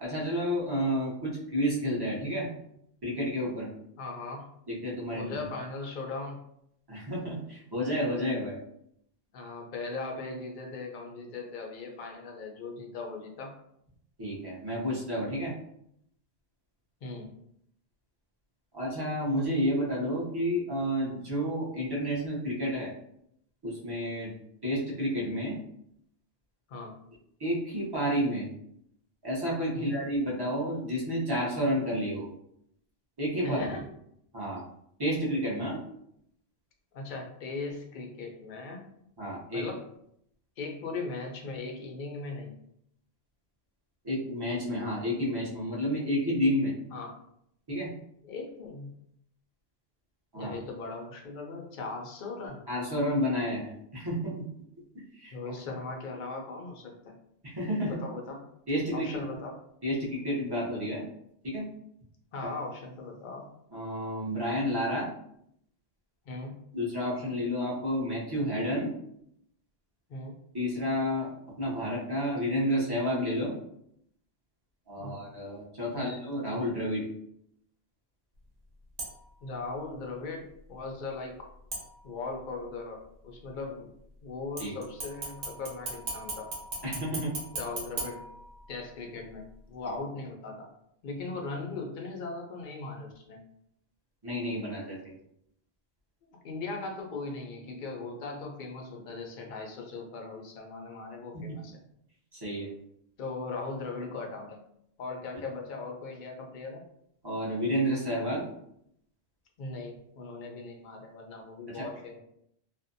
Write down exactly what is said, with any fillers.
अच्छा चलो, अ, कुछ क्विज खेलते हैं, ठीक है, क्रिकेट के ऊपर। हाँ हाँ। देखते हैं तुम्हारी हो जाए नॉलेज। Final showdown. हो जाए हो जाए भाई। हाँ, पहले आप ये जीते थे, कम जीते थे, अब ये फाइनल है, जो जीता वो जीता। ठीक है, मैं पूछता हूँ, ठीक है। हम्म। अच्छा मुझे ये बता दो कि अ, जो इंटरनेशनल क्रिकेट है उसमें, टेस्ट क्रिकेट में हाँ। एक ही पारी में ऐसा कोई हम्म। खिलाड़ी बताओ जिसने चार सौ रन कर लिए हो, एक ही पारी में। हैं? हाँ, टेस्ट क्रिकेट में, हाँ। अच्छा, टेस्ट क्रिकेट में हाँ, एक मतलब एक पूरे मैच में, एक इनिंग में नहीं। एक मैच में, हाँ एक ही मैच में, मतलब में एक ही दिन में। हाँ, ठीक है। एक दिन। यार, ये हाँ, तो बड़ा मुश्किल लग रहा है, चार सौ रन। चार सौ रन बनाए हैं। रोहित शर्मा के अलावा कौन हो सकता है? बताओ बताओ। टेस्ट क्रिकेट, ऑप्शन बताओ। टेस्ट क्रिकेट की बात हो रही है, ठीक है। हाँ, ऑप्शन तो बताओ। Brian Lara. हम्म। दूसरा ऑप्शन ले लो आप, मैथ्यू हेडन। हम्म। तीसरा अपना भारत का वीरेंद्र सहवाग ले लो। हम्म। और अ, चौथा ले लो Rahul Dravid. Rahul Dravid was the like wall for the उस मतलब वो जी। सबसे खतरनाक इंसान था। राहुल द्रविड़ टेस्ट क्रिकेट में वो आउट नहीं होता था, लेकिन वो रन भी उतने ज्यादा तो नहीं मारे उसने। नहीं नहीं बनाते थे। इंडिया का तो कोई नहीं है, क्योंकि होता तो फेमस होता, जैसे ढाई सौ से ऊपर रोहित शर्मा ने मारे, वो फेमस है। सही है। तो राहुल द्रविड़ को हटा दो। और क्या क्या बचा, और कोई इंडिया का प्लेयर है? और वीरेंद्र सहवाग। नहीं, उन्होंने भी नहीं मारे, वरना वो भी अच्छा, बहुत फेमस।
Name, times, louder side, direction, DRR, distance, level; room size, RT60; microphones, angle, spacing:
voice 1, 0.0-2.5 3.0-3.7 4.7-5.5 6.9-8.6 14.2-15.5 18.7-22.9 23.6-24.3 24.6-25.6 27.4-28.5 29.2-32.3 33.2-33.8 34.3-34.6 35.0-35.8 39.2-39.6 44.0-46.7 47.7-47.9 50.3-50.6 52.7-54.4 55.2-55.3 57.4-58.0 58.7-59.2 59.8-61.0 61.4-61.7 63.7-65.1 66.7-68.9 70.5-71.3 71.6-73.5 74.9-77.0 84.6-84.7 86.8-87.3 94.2-95.0 101.5-101.6 102.3-102.7 107.2-108.5 111.7-111.9, equal, 30° right, -6 dB, 0.5 m, -30 dB
voice 2, 4.0-4.5 5.1-6.4 9.3-13.6 17.0-17.3 26.7-27.0 29.7-30.0 33.4-33.8 36.9-38.8 39.5-39.9 40.6-42.6 46.9-47.2 48.2-48.9 50.4-52.7 55.3-57.2 57.9-58.5 58.9-59.6 62.3-63.5 66.3-66.7 70.1-70.3 75.0-75.2 75.9-76.2 79.4-81.5 82.0-83.9 84.2-86.5 87.5-88.2 88.7-90.7 91.0-93.4 96.4-101.8 103.2-104.6 105.0-106.8 109.6-112.2, left 3 dB, 65° left, 1 dB, 0.5 m, -39 dB
sound 1, 79.0-79.4 81.7-82.4 84.6-89.0 89.4-89.5, right 2 dB, 60° right, 0.9 m, -39 dB
2.5 x 2.1 x 2.5 m, 0.73 s
omnidirectional pair, 1.3 m